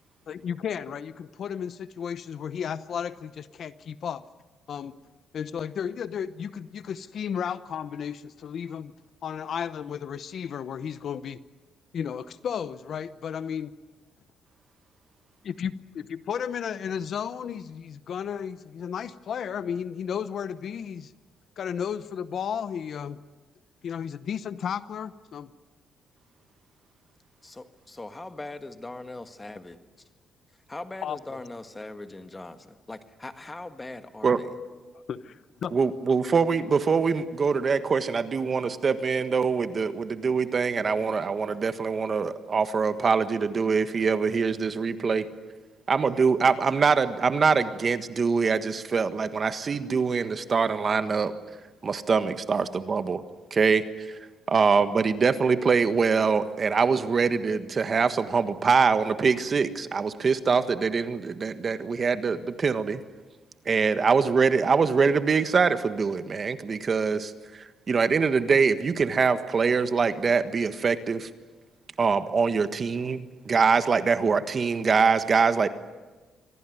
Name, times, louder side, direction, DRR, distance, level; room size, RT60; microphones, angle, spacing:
voice 1, 0.3-4.2 4.7-4.9 5.3-8.9 9.2-11.4 11.9-13.7 15.4-21.1 21.6-23.2 23.8-25.5 31.0-31.4 35.1-35.7, left 8 dB, 60° left, 15 dB, 0.8 m, -33 dB
voice 2, 27.4-29.8 30.7-34.5, left 2 dB, 20° left, 9 dB, 1.7 m, -40 dB
voice 3, 35.7-45.3 45.9-51.3 51.8-53.2 53.5-54.2 54.5-63.0 63.6-71.3 72.0-75.7, right 5 dB, 40° right, 10 dB, 1.5 m, -24 dB
25.5 x 18.0 x 9.4 m, 1.3 s
cardioid pair, 90°, 0 cm